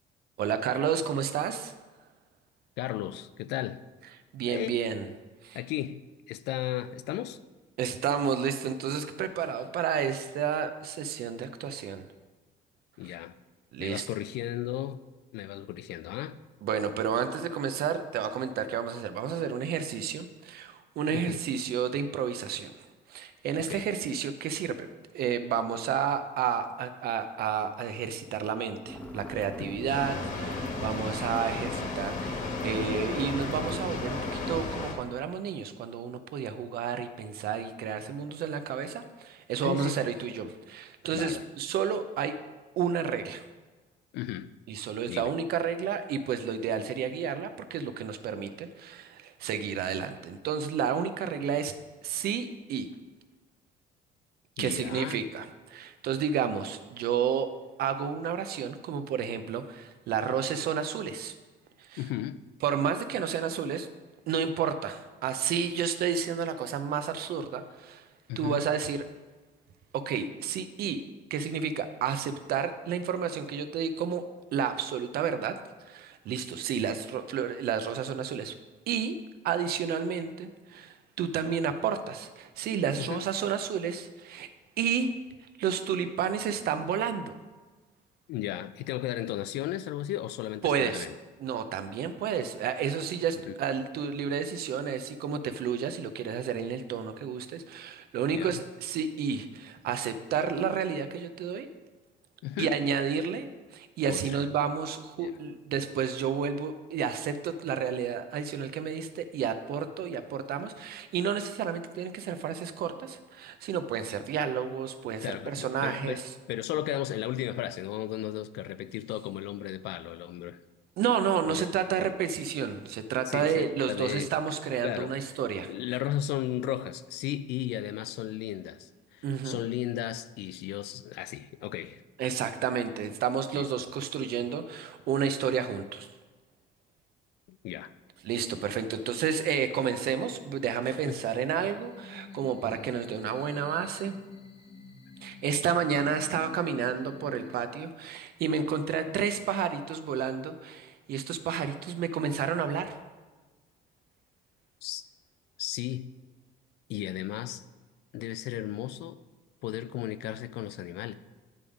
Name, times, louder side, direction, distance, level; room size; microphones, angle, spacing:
voice 1, 0.4-1.7 4.3-5.1 5.4-5.6 7.8-12.0 13.7-14.1 16.6-22.7 23.1-24.9 25.1-42.4 42.8-43.4 44.7-51.7 52.0-52.9 54.6-57.5 57.8-61.3 61.8-62.0 62.6-63.9 64.3-68.0 68.4-69.0 69.9-71.0 71.3-74.2 74.5-75.6 75.9-78.5 78.9-79.2 79.4-84.5 84.8-85.1 85.6-87.4 90.6-91.1 91.4-101.7 102.6-116.3 121.0-125.7 129.2-129.6 132.2-136.1 138.2-144.2 145.2-153.0, right 7 dB, 65° right, 0.6 m, -31 dB
voice 2, 2.8-3.8 4.5-4.8 5.5-6.0 6.3-7.4 13.0-13.4 13.8-15.0 15.3-16.4 21.1-21.4 23.7-23.9 29.6-29.7 39.6-40.0 41.1-41.4 44.1-44.5 45.1-45.3 54.6-55.2 62.0-62.4 68.3-68.7 83.0-83.2 88.3-91.1 93.5-93.6 98.3-98.6 102.4-102.8 104.1-104.4 105.2-105.4 115.2-116.2 116.5-120.6 121.5-121.7 123.3-125.3 125.6-132.0 133.5-133.7 137.5-137.9 141.1-141.2 154.8-155.0 155.6-156.1 156.9-157.6 158.1-159.2 159.6-161.1, left 13 dB, 80° left, 0.4 m, -35 dB
sound 1, 28.9-34.6, left 1 dB, 5° left, 0.8 m, -39 dB
Water, 29.9-34.9, left 3 dB, 50° left, 1.3 m, -35 dB
sound 2, 141.7-147.6, left 3 dB, 35° left, 0.8 m, -48 dB
9.7 x 3.6 x 4.9 m
cardioid pair, 110°, 17 cm